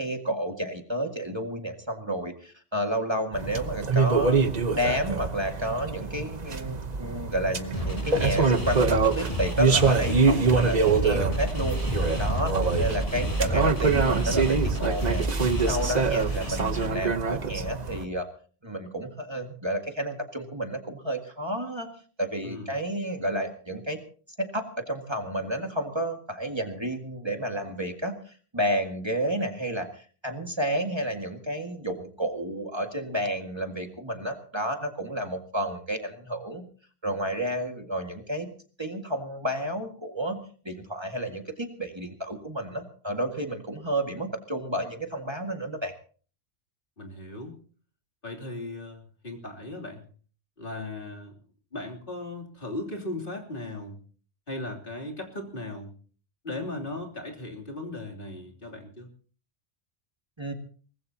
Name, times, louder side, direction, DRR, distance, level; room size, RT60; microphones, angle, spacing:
voice 1, 0.0-4.4 4.7-11.8 12.2-15.2 15.7-18.3 18.6-21.9 22.2-24.0 24.4-36.6 37.0-38.5 38.8-40.4 40.6-45.9 60.4-60.5, right 1 dB, 25° right, 3 dB, 1.9 m, -31 dB
sound 1, 3.3-18.1, right 5 dB, 40° right, 1.1 m, -25 dB
sound 2, 7.7-16.9, right 1 dB, 35° left, 5.2 m, -31 dB
sound 3, 11.3-16.9, right 2 dB, 15° left, 2.6 m, -33 dB
voice 2, 47.0-47.6 48.2-50.0 50.6-51.4 51.7-54.0 54.5-55.9 56.4-59.1, left 2 dB, 55° left, 1 dB, 3.3 m, -37 dB
23.0 x 20.0 x 2.8 m, 0.42 s
omnidirectional pair, 1.1 m